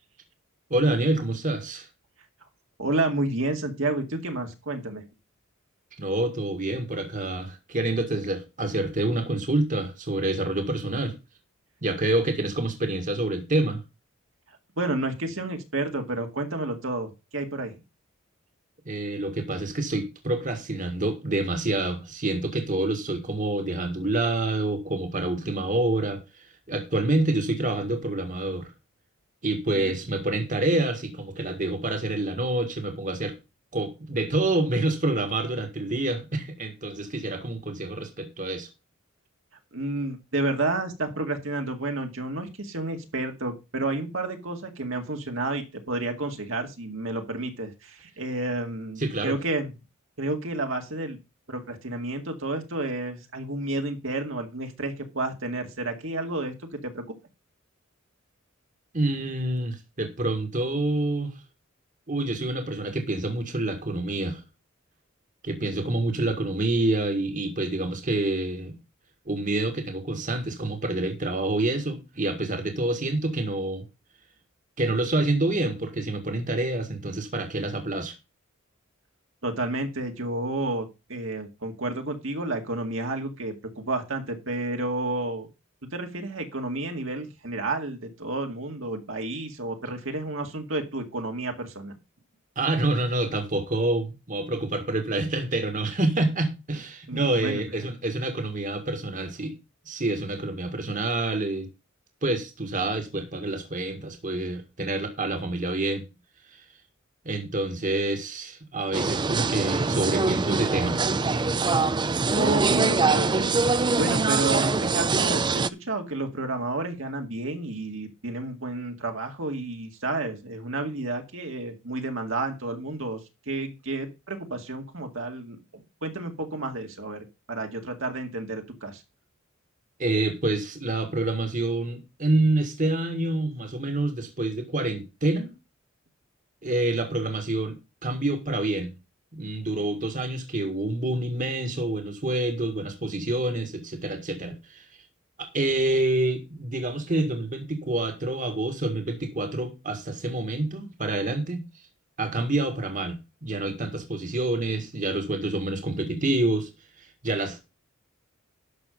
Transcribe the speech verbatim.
Hola Daniel, ¿cómo estás? Hola, muy bien, Santiago. ¿Y tú qué más? Cuéntame. No, todo bien por acá, queriendo hacer- hacerte una consulta sobre desarrollo personal, ya que veo que tienes como experiencia sobre el tema. Bueno, no es que sea un experto, pero cuéntamelo todo. ¿Qué hay por ahí? Eh, lo que pasa es que estoy procrastinando demasiado. Siento que todo lo estoy como dejando a un lado, como para última hora. Actualmente yo estoy trabajando de programador y pues me ponen tareas y como que las dejo para hacer en la noche, me pongo a hacer co- de todo menos programar durante el día. Entonces quisiera como un consejo respecto a eso. Mm, ¿de verdad estás procrastinando? Bueno, yo no es que sea un experto, pero hay un par de cosas que me han funcionado y te podría aconsejar si me lo permites. Eh, Sí, creo claro. que, creo que la base del procrastinamiento, todo esto es algún miedo interno, algún estrés que puedas tener. ¿Será que hay algo de esto que te preocupe? Mm, de pronto, uy, yo soy una persona que piensa mucho en la economía, que pienso como mucho en la economía y, y pues digamos que un miedo que tengo constante es como perder el trabajo y eso, y a pesar de todo siento que no, que no lo estoy haciendo bien, porque si me ponen tareas, entonces ¿para qué las aplazo? Totalmente, yo eh, concuerdo contigo, la economía es algo que preocupa bastante, pero ¿tú te refieres a economía a nivel general de todo el mundo, el país, o te refieres a un asunto de tu economía personal? Ah, no, no, no, tampoco me voy a preocupar por el planeta entero, no. No, Bueno, eh, es un- es una economía personal, sí. Sí, es una economía personal. Eh, pues tú sabes, poder pagar las cuentas, poder tener a la familia bien. Entonces, a veces como que sobrepienso ese tema. bueno, pero ven acá, he escuchado que los programadores ganan bien y tienen un buen trabajo y, sabes, es una habilidad que es muy demandada en todo el mundo. ¿Qué, qué preocupación como tal? Cuéntame un poco más de eso, a ver, para yo tratar de entender tu caso. Eh, pues la programación en este año, más o menos después de cuarentena, eh, la programación cambió para bien. Mm, Duró dos años que hubo un boom inmenso, buenos sueldos, buenas posiciones, etcétera, etcétera. Eh, digamos que del dos mil veinticuatro, agosto de dos mil veinticuatro hasta este momento, para adelante, ha cambiado para mal. Ya no hay tantas posiciones, ya los sueldos son menos competitivos, ya las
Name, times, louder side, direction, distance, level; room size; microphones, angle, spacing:
voice 1, 0.7-1.9 6.0-11.1 11.8-13.8 18.9-28.7 29.4-33.4 33.7-38.7 49.0-49.4 58.9-61.4 62.1-64.4 65.4-68.8 69.3-73.9 74.8-78.1 92.6-99.6 99.9-101.7 102.2-106.0 107.3-111.1 130.0-135.5 136.6-138.9 139.3-144.9 145.4-151.6 152.2-156.7 157.0-157.6, right 2 dB, 40° right, 1.8 m, -27 dB
voice 2, 2.8-5.0 14.8-17.8 29.7-29.8 39.7-49.7 50.2-51.2 51.5-57.0 79.4-85.5 85.9-91.9 97.1-97.6 112.3-129.0, right 2 dB, 70° right, 2.1 m, -31 dB
Restaurant Ambience binaural, 108.9-115.7, right 4 dB, 20° right, 0.4 m, -24 dB
12.0 x 6.3 x 5.2 m
head